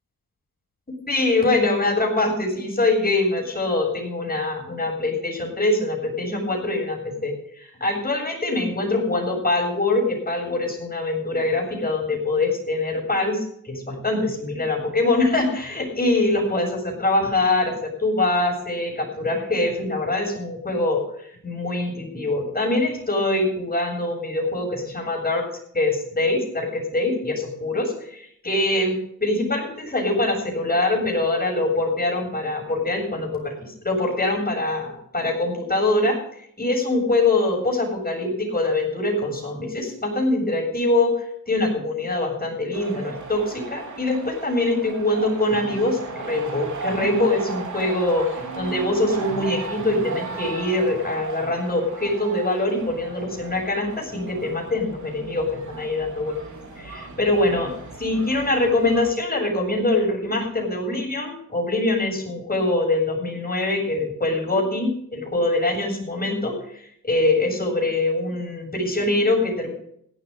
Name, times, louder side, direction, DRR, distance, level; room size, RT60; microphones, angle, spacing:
voice 1, 1.1-21.0 21.4-25.4 25.7-28.9 29.2-36.2 36.6-56.4 56.8-57.7 58.0-69.7, left 2 dB, 30° left, 1 dB, 7.7 m, -23 dB
sound 1, 42.7-59.1, right 4 dB, 65° right, 3.5 m, -36 dB
16.5 x 13.0 x 3.8 m, 0.68 s
wide cardioid pair, 100°, 31 cm